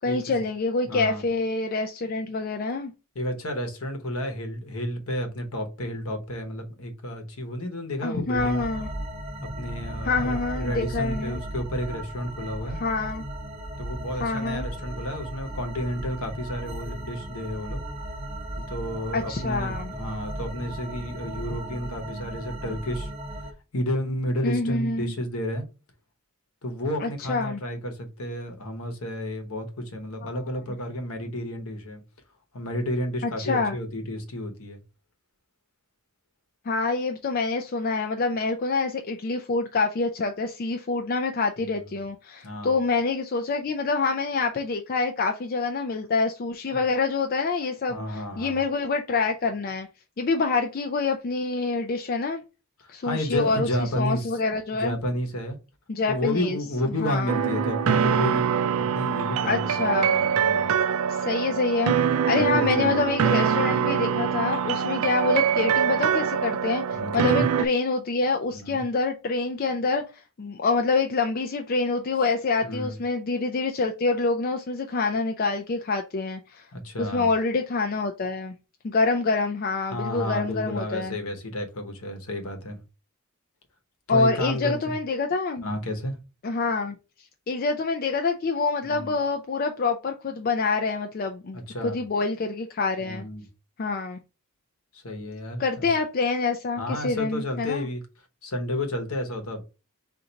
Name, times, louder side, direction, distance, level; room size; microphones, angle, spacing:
voice 1, 0.0-2.9 8.0-8.9 10.0-11.4 12.8-13.3 14.2-14.7 19.1-19.9 24.4-25.1 27.0-27.6 30.2-30.3 33.2-33.8 36.7-49.9 50.2-52.4 52.9-55.0 55.9-56.6 57.0-57.3 59.5-60.3 61.1-61.9 62.3-70.0 70.4-76.7 77.0-78.5 78.8-81.2 84.1-85.6 86.4-87.0 87.5-93.2 93.8-94.2 95.6-97.9, left 3 dB, 40° left, 0.4 m, -26 dB
voice 2, 0.9-1.2 3.1-8.6 9.4-12.8 13.8-17.8 18.6-23.1 23.7-25.6 26.6-32.0 32.5-34.8 41.6-41.9 42.4-42.7 47.9-48.6 53.0-54.3 54.7-55.6 56.1-58.5 58.8-60.7 62.3-63.1 66.9-67.5 68.5-68.8 72.6-73.0 76.7-77.3 79.9-82.8 84.1-84.8 85.6-86.2 88.8-89.2 91.5-92.0 93.0-93.5 94.9-95.9 96.8-98.0 98.4-99.6, left 1 dB, 70° left, 1.0 m, -31 dB
sound 1, 8.3-23.5, right 1 dB, 25° right, 0.7 m, -36 dB
sound 2, 57.3-67.7, right 7 dB, 70° right, 0.3 m, -24 dB
3.9 x 2.6 x 4.4 m
head